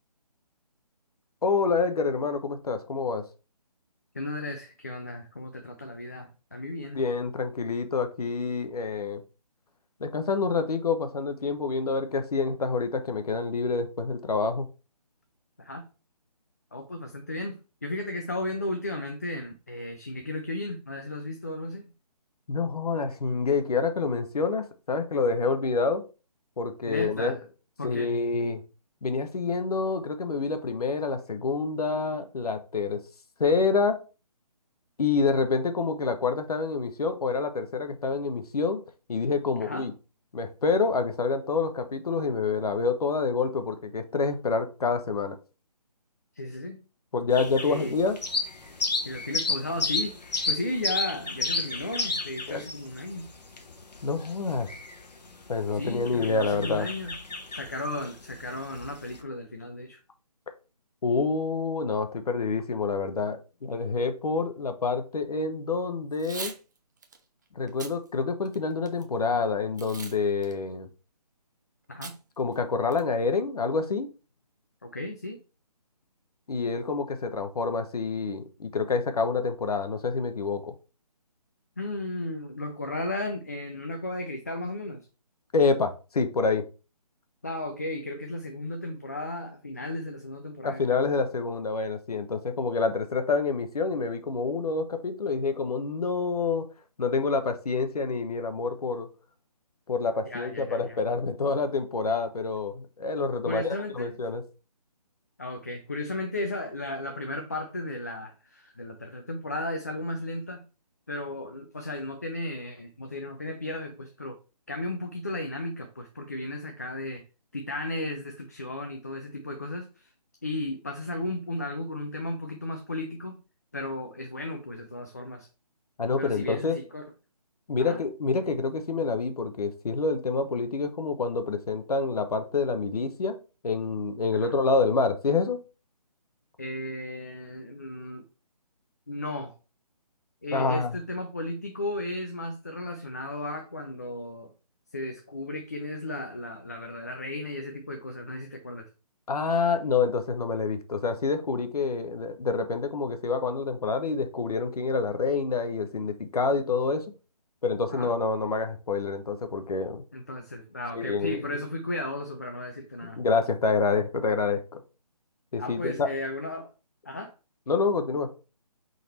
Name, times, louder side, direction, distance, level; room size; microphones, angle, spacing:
voice 1, 1.4-3.2 6.9-9.2 10.0-14.7 22.5-26.0 26.6-27.3 27.8-28.6 29.0-33.0 33.4-34.0 35.0-39.9 40.3-45.4 47.1-48.2 52.5-52.7 54.0-54.7 55.5-56.9 61.0-66.6 67.6-70.9 72.4-74.1 76.5-80.7 85.5-86.6 90.6-96.7 97.0-99.1 99.9-104.4 126.0-126.8 127.7-133.4 133.6-135.6 140.5-141.0 149.3-157.1 157.6-160.0 160.9-161.4 163.2-164.8 165.5-166.1 167.7-168.3, left 4 dB, 70° left, 0.9 m, -27 dB
voice 2, 4.1-7.0 15.6-15.9 16.7-21.9 26.9-27.4 27.8-28.1 39.6-39.9 46.4-46.8 47.7-48.0 49.0-50.2 50.5-53.3 55.7-57.2 57.5-60.0 71.9-72.2 74.8-75.4 81.8-85.1 87.4-91.0 100.2-101.0 103.4-104.1 105.4-110.7 111.1-114.4 114.7-117.2 117.5-120.1 120.4-123.4 123.7-125.5 126.2-127.1 127.8-128.0 134.3-134.6 136.6-138.2 139.1-139.5 140.4-144.5 144.9-148.9 157.9-158.1 160.1-163.2 165.6-166.7 167.0-167.3, left 1 dB, 25° left, 0.3 m, -35 dB
sound 1, 47.3-59.2, left 3 dB, 90° left, 1.1 m, -32 dB
Packing tape duct tape / Tearing, 66.1-66.6 67.0-67.2 67.7-67.9 68.5-69.0 69.8-70.2 70.4-70.5 72.0-72.2 72.5-72.6 72.9-73.3, right 5 dB, 30° right, 0.5 m, -39 dB
3.9 x 3.2 x 4.0 m
hypercardioid pair, 165°, 20 cm